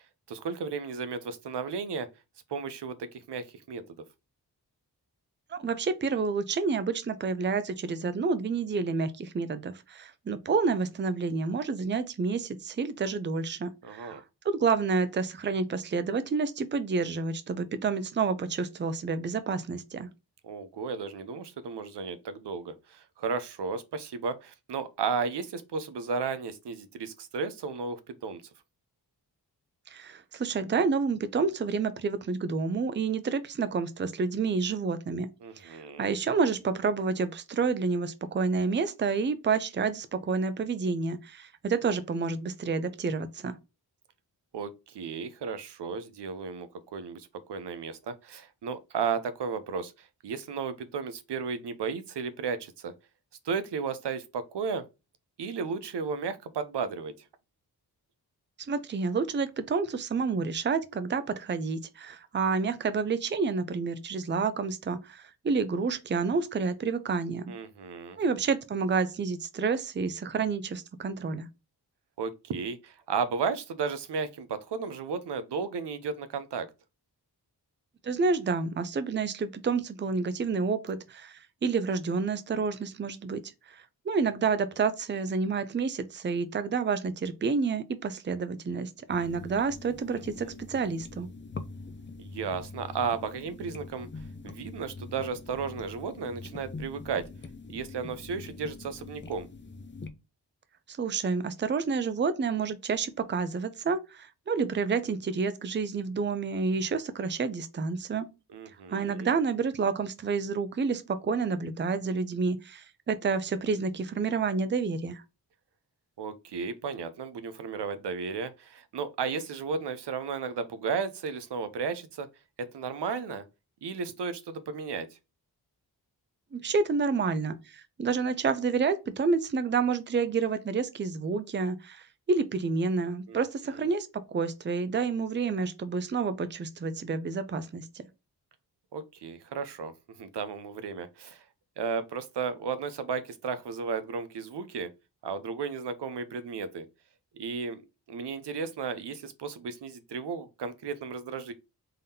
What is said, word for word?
То сколько времени займет восстановление с помощью вот таких мягких методов? Ну, вообще первые улучшения обычно появляются через одну-две недели мягких методов, но полное восстановление может занять месяц или даже дольше. Ага. Тут главное это сохранять последовательность и поддерживать, чтобы питомец снова почувствовал себя в безопасности. Ого, я даже не думал, что это может занять так долго. Хорошо, спасибо. Ну, а есть ли способы заранее снизить риск стресса у новых питомцев? Слушай, дай новому питомцу время привыкнуть к дому и не торопи знакомство с людьми и животными. А Угу. еще можешь попробовать обустроить для него спокойное место и поощрять за спокойное поведение. Это тоже поможет быстрее адаптироваться. Окей, хорошо, сделаю ему какое-нибудь спокойное место. Ну, а такой вопрос. Если новый питомец в первые дни боится или прячется, стоит ли его оставить в покое или лучше его мягко подбадривать? Смотри, лучше дать питомцу самому решать, когда подходить. А мягкое вовлечение, например, через лакомство или игрушки, оно ускоряет привыкание. Угу. Ну и вообще это помогает снизить стресс и сохранить чувство контроля. Окей. А бывает, что даже с мягким подходом животное долго не идет на контакт? Ты знаешь, да, особенно если у питомца был негативный опыт или врожденная осторожность, может быть. Но иногда адаптация занимает месяцы, и тогда важно терпение и последовательность, а иногда стоит обратиться к специалисту. Ясно. А по каким признакам видно, что даже осторожное животное начинает привыкать, если оно все еще держится особняком? Слушай, осторожное животное может чаще показываться, ну или проявлять интерес к жизни в доме, и еще сокращать дистанцию. А Угу. иногда оно берет лакомство из рук или спокойно наблюдает за людьми. Это все признаки формирования доверия. Окей, понятно, будем формировать доверие. Ну, а если животное все равно иногда пугается или снова прячется, это нормально? Или стоит что-то поменять? Вообще это нормально. Даже начав доверять, питомец иногда может реагировать на резкие звуки или перемены. Просто Мгм. сохраняй спокойствие и дай ему время, чтобы снова почувствовать себя в безопасности. Окей, хорошо, дам ему время. Э, просто у одной собаки страх вызывает громкие звуки, а у другой незнакомые предметы. И мне интересно, есть ли способы снизить тревогу к конкретным раздражителям?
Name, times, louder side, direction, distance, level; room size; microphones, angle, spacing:
voice 1, 0.3-2.1 2.5-3.8 13.8-14.2 20.4-28.4 35.4-36.2 44.5-52.9 53.4-54.8 55.4-57.1 67.5-68.2 72.2-76.7 90.1-90.2 92.2-94.1 94.4-97.2 97.7-99.5 108.5-109.3 116.2-122.3 122.6-123.4 123.8-125.1 133.3-133.4 138.9-139.9 140.2-141.4 141.8-144.9 145.2-146.9 147.4-147.8 148.1-151.5, right 5 dB, 90° right, 0.7 m, -34 dB
voice 2, 5.5-20.1 29.9-35.3 35.6-43.6 58.7-67.5 68.2-71.5 78.0-91.3 100.9-108.3 108.9-115.2 126.5-137.9, right 4 dB, 30° right, 0.5 m, -29 dB
sound 1, 89.1-100.1, left 3 dB, 30° left, 0.6 m, -44 dB
3.8 x 3.5 x 2.7 m
wide cardioid pair, 100°, 40 cm